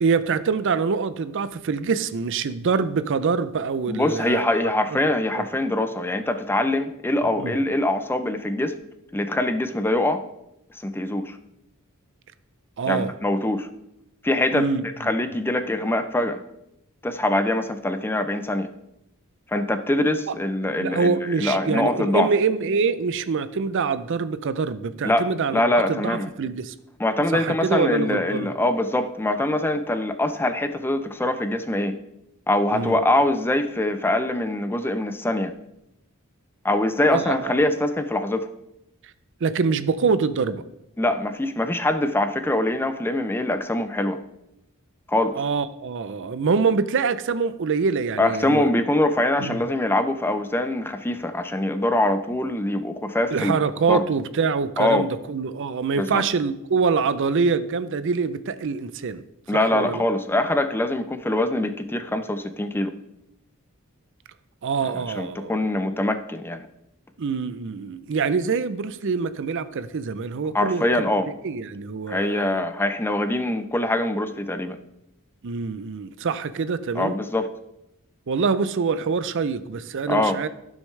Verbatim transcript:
هي بتعتمد على نقط الضعف في الجسم، مش الضرب كضرب او بص، ال... هي ح- هي حرفيا هي حرفيا دراسه. يعني انت بتتعلم ايه الأو- ايه ال- إيه الاعصاب اللي في الجسم اللي تخلي الجسم ده يقع بس ما تاذوش، يعني ما اه. تموتوش. في حتت امم. تخليك يجيلك اغماء فجأة تصحى بعديها مثلا في ثلاثين اربعين ثانيه. فانت بتدرس ال لا، ال هو ال مش ال يعني نقط الام الضعف. ام ايه مش معتمده على الضرب كضرب، بتعتمد لا على لا لا نقاط الضعف في تمام. الجسم. معتمد انت صح كده مثلا ولا انا ال ال غلطان؟ اه بالظبط، معتمد مثلا انت الاسهل حته تقدر تكسرها في الجسم ايه، او امم. هتوقعه ازاي في في اقل من جزء من الثانيه، او ازاي اصلا اه. هتخليه يستسلم في لحظتها. لكن مش بقوه الضربه. لا، مفيش مفيش حد في على فكره قليلين قوي في الام ام اي اللي اجسامهم حلوه خالص. اه اه، ما هم بتلاقي اجسامهم قليله يعني اجسامهم هم. بيكونوا رفيعين عشان لازم يلعبوا في اوزان خفيفه عشان يقدروا على طول يبقوا خفاف في الحركات الضرب. وبتاع والكلام ده اه كله، اه آه، ما ينفعش بالظبط. القوه العضليه الجامده دي اللي بتقل الانسان، لا صح لا لا ولا انا؟ خالص، اخرك لازم يكون في الوزن بالكتير خمسة وستين كيلو اه عشان اه. تكون متمكن يعني. امم. يعني زي بروسلي لما كان بيلعب كاراتيه زمان، هو كله حرفيا اه. كاراتيه يعني هو. هي هي احنا واخدين كل حاجه من بروسلي تقريبا. امم. صح كده اه تمام. بالظبط. والله بص، هو الحوار شيق بس انا مش اه عارف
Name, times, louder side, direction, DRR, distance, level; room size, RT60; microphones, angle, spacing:
voice 1, 0.0-4.5 5.4-5.5 7.4-7.6 12.8-13.1 14.5-14.8 20.8-26.7 27.3-28.5 32.7-33.0 37.1-37.5 39.4-40.6 45.4-48.7 49.4-49.6 53.3-59.2 59.5-60.0 64.6-65.5 67.2-71.1 71.4-72.6 75.4-77.1 78.3-80.5, right 5 dB, 60° right, 14 dB, 0.5 m, -25 dB
voice 2, 3.9-8.8 9.1-10.2 10.8-11.4 12.9-13.7 14.2-16.4 17.0-18.7 19.5-22.3 25.0-25.3 25.5-26.3 27.0-32.0 32.5-35.5 36.6-38.5 41.0-44.2 45.1-45.3 48.2-53.6 53.9-54.0 54.8-55.1 56.0-56.2 59.5-62.9 65.2-66.7 70.5-71.3 72.1-74.8 77.0-77.5 80.1-80.4, left 1 dB, 10° left, 10 dB, 0.5 m, -23 dB
15.0 x 6.4 x 3.2 m, 0.85 s
head